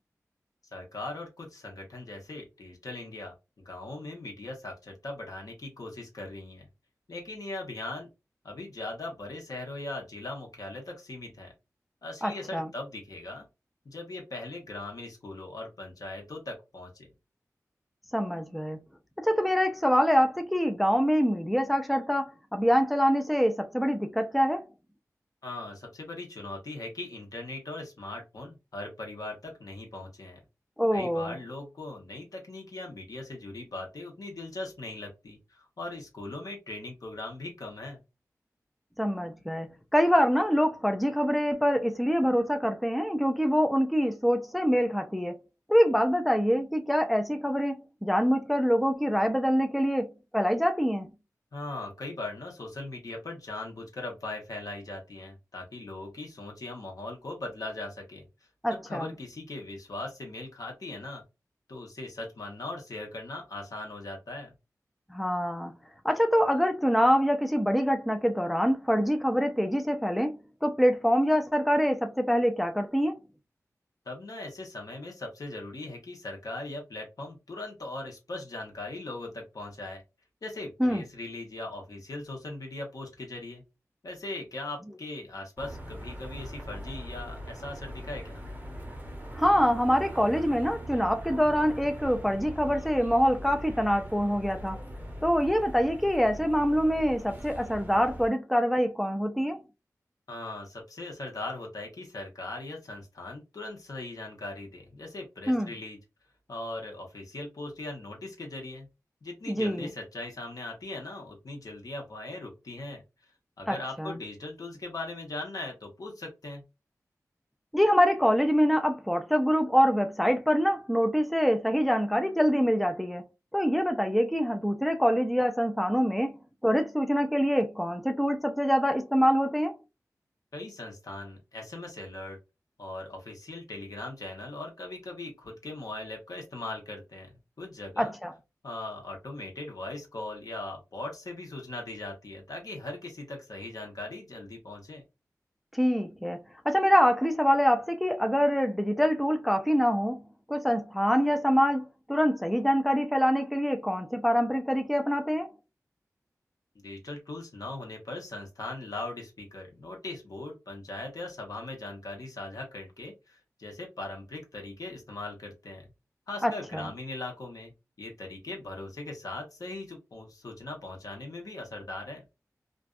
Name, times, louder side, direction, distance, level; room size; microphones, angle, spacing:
voice 1, 0.7-6.7 7.1-8.1 8.4-11.5 12.0-13.4 13.8-17.1 25.4-30.4 30.9-38.0 51.5-58.2 58.7-61.2 61.7-64.5 74.1-80.0 80.4-83.6 84.0-88.4 100.3-106.0 106.5-108.9 109.2-113.0 113.6-116.6 130.5-132.4 132.8-138.1 138.6-145.0 156.8-165.9 166.3-167.7 168.0-172.2, left 2 dB, 70° left, 1.0 m, -39 dB
voice 2, 12.2-12.7 18.1-18.8 19.2-24.7 30.8-31.4 39.0-45.4 45.7-51.1 58.6-59.1 65.1-65.8 66.0-73.2 80.8-81.0 89.4-94.8 95.2-99.6 105.5-105.7 109.5-109.9 113.7-114.2 117.7-123.3 123.5-126.3 126.6-129.8 138.0-138.3 145.7-150.2 150.5-155.5 166.4-166.9, equal, ahead, 0.4 m, -25 dB
sound 1, 85.6-98.3, equal, 25° right, 0.7 m, -41 dB
2.5 x 2.2 x 2.4 m
wide cardioid pair, 75°, 6 cm